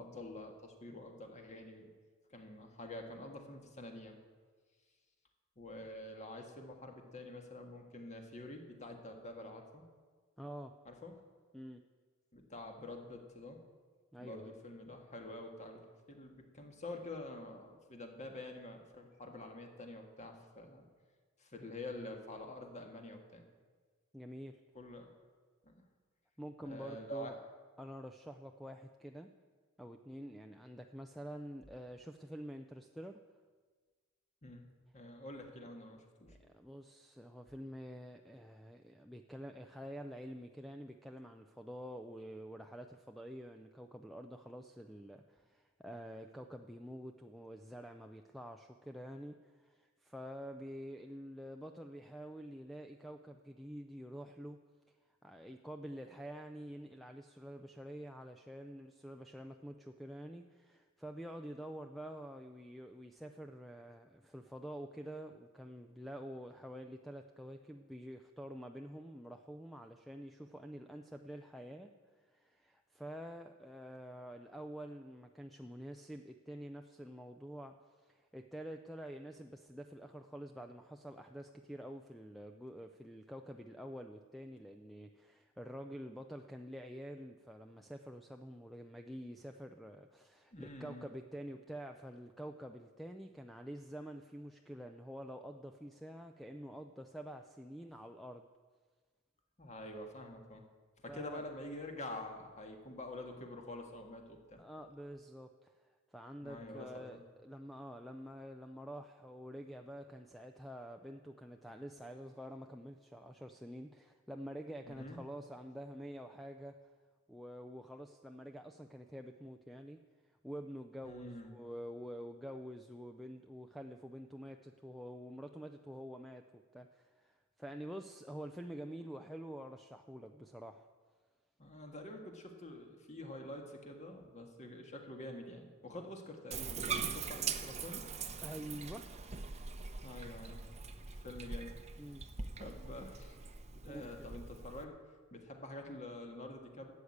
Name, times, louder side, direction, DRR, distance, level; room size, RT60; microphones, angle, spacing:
voice 1, 0.0-1.9 2.3-4.2 5.6-9.8 10.8-11.1 12.3-13.6 14.2-20.8 21.4-23.4 24.7-25.1 25.6-25.7 26.6-27.3 34.4-34.7 34.9-36.5 90.5-91.0 99.6-100.6 101.0-104.6 106.4-107.2 114.8-115.2 121.0-121.5 131.6-138.0 140.0-140.6 141.1-141.7 142.6-143.4 143.8-145.0 145.3-146.9, left 1 dB, 35° left, 4 dB, 1.7 m, -47 dB
voice 2, 10.4-10.7 11.5-11.8 14.1-14.5 24.1-24.6 26.4-27.4 27.8-29.3 29.8-33.2 36.4-54.6 55.2-71.9 72.2-77.7 78.0-98.5 101.1-101.4 104.6-116.9 117.3-120.0 120.4-126.4 126.7-130.9 138.4-139.1 142.0-142.3 143.9-144.3, equal, ahead, 5 dB, 0.4 m, -48 dB
Bathtub (filling or washing), 136.5-144.8, right 5 dB, 30° right, 0.8 m, -42 dB
13.0 x 8.1 x 8.6 m, 1.5 s
head